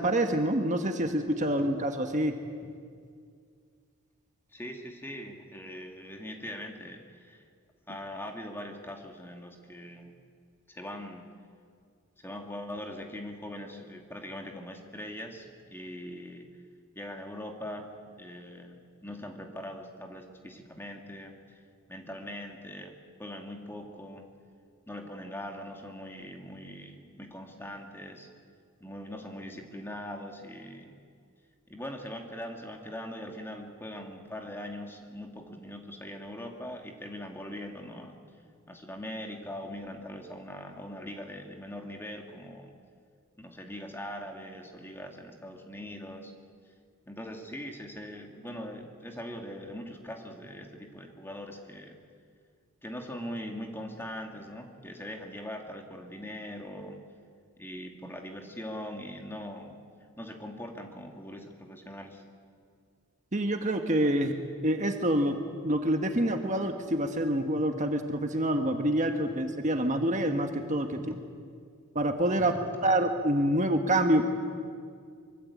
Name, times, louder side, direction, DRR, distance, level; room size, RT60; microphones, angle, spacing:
voice 1, 0.0-2.3 63.3-64.3 64.6-65.4 65.6-71.0 71.9-72.5 72.8-74.2, right 1 dB, 35° right, 5 dB, 1.4 m, -26 dB
voice 2, 4.5-7.4 7.9-10.1 10.7-11.2 12.2-16.5 17.0-17.9 18.2-21.6 21.9-22.9 23.2-24.2 24.9-28.3 28.8-30.9 31.7-38.2 38.7-42.7 43.4-46.3 47.1-52.0 52.8-57.0 57.6-59.8 60.2-62.2 70.9-71.2 72.4-72.5, left 1 dB, 10° left, 3 dB, 2.4 m, -41 dB
24.0 x 23.5 x 8.6 m, 2.2 s
head